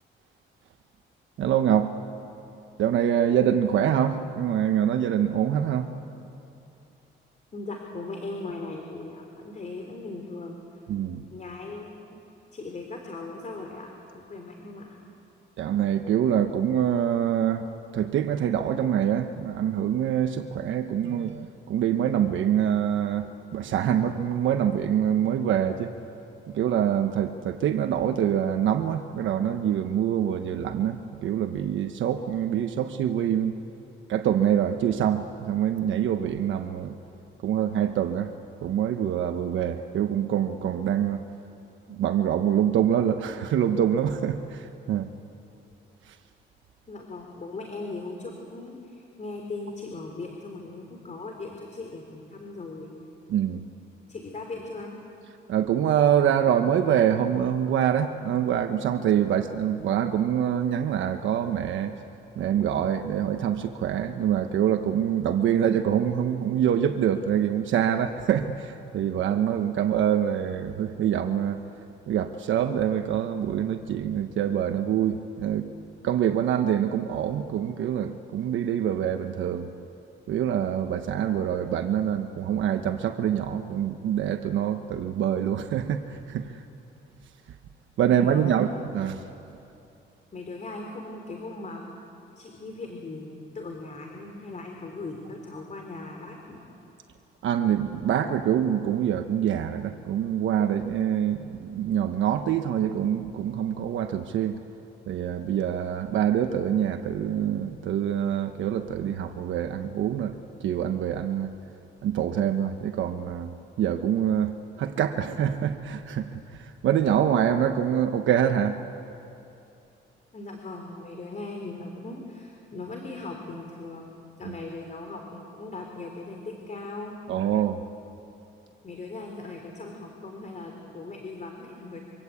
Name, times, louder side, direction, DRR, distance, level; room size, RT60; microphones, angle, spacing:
voice 1, 1.4-2.0 2.8-5.9 10.9-11.2 15.6-25.9 26.5-33.6 34.1-37.0 37.4-38.3 38.6-41.3 41.9-45.1 46.0-46.2 53.3-53.6 55.5-62.0 62.4-71.6 72.1-75.7 76.0-79.7 80.3-86.6 88.0-89.2 97.4-104.6 105.1-111.5 112.0-118.8 124.4-124.5 127.3-127.8, right 9 dB, 75° right, 7 dB, 1.2 m, -25 dB
voice 2, 7.5-10.6 11.3-12.0 12.5-15.0 46.9-52.9 54.1-55.0 88.0-88.7 90.3-92.0 92.4-96.7 120.3-127.1 128.8-132.0, left 3 dB, 35° left, 3 dB, 3.6 m, -39 dB
25.5 x 25.0 x 8.5 m, 2.8 s
cardioid pair, 90°, 20 cm